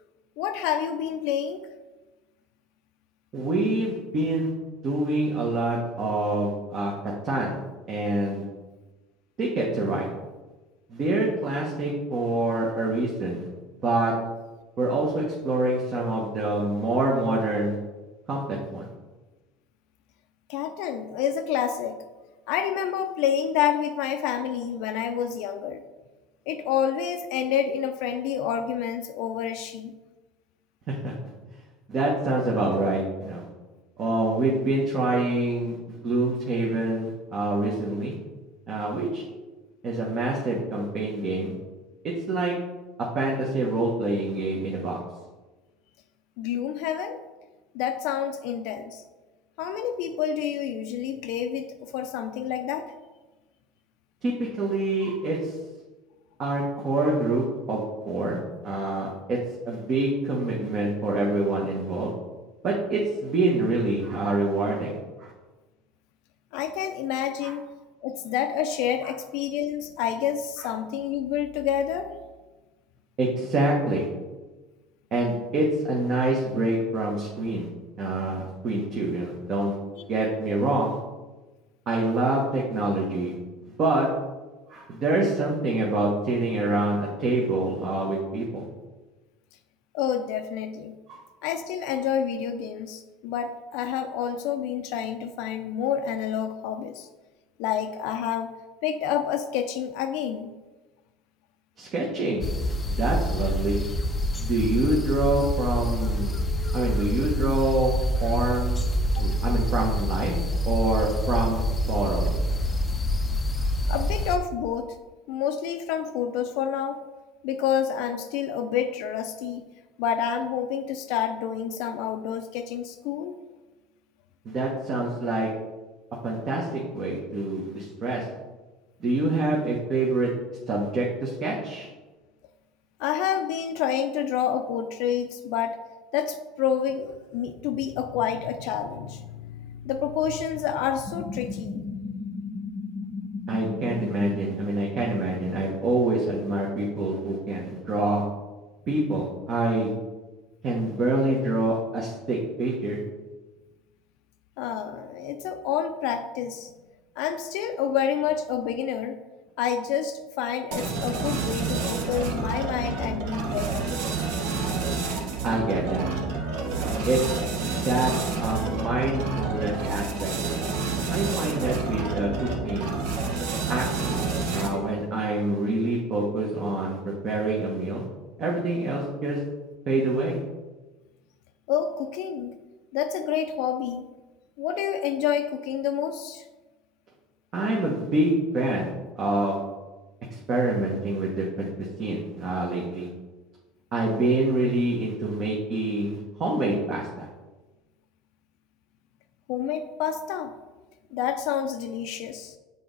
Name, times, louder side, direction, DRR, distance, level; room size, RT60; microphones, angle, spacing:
voice 1, 0.4-1.6 20.5-22.0 22.5-25.8 26.5-29.9 46.4-47.2 47.7-49.0 49.6-52.8 66.5-67.7 68.0-72.1 80.0-80.1 89.9-91.0 91.4-97.1 97.6-98.5 98.8-100.6 109.2-109.3 113.9-115.0 115.3-117.0 117.4-119.6 120.0-123.3 133.0-135.8 136.1-141.9 154.6-156.7 157.2-159.2 159.6-163.9 166.7-166.9 181.7-182.5 182.9-184.1 184.6-186.4 199.5-200.5 201.1-202.6, left 9 dB, 70° left, 7 dB, 0.4 m, -28 dB
voice 2, 3.3-4.5 4.8-6.9 7.2-7.5 7.9-8.4 9.4-10.1 10.9-13.5 13.8-14.1 14.8-17.8 18.3-18.9 30.9-31.1 31.9-33.5 34.0-38.2 38.7-39.3 39.8-41.5 42.3-42.5 43.1-45.0 54.2-55.5 56.4-59.4 59.6-62.1 62.6-65.3 67.4-67.5 73.2-74.1 75.1-77.7 78.0-79.8 80.1-81.0 81.9-83.3 83.8-84.1 84.7-88.6 91.1-91.2 101.8-102.5 102.9-103.8 104.4-106.4 106.7-107.9 108.2-108.9 109.2-110.3 110.7-112.3 124.4-125.5 126.2-128.2 129.0-130.3 130.7-131.9 143.5-148.2 148.9-149.9 150.6-153.0 165.4-166.1 166.7-167.5 167.8-168.1 168.4-170.3 171.1-173.0 173.7-174.2 174.5-178.0 178.4-179.4 179.9-180.4 187.5-188.9 189.2-189.6 190.3-191.7 192.0-193.1 193.9-197.3, right 2 dB, 40° right, -3 dB, 1.1 m, -26 dB
sound 1, 102.4-114.4, equal, 15° left, 0.4 m, -26 dB
sound 2, 141.1-145.0, left 4 dB, ahead, 1.4 m, -35 dB
sound 3, 160.7-174.9, right 4 dB, 80° right, 1.1 m, -29 dB
6.8 x 4.0 x 3.9 m, 1.2 s
cardioid pair, 130°, 0 cm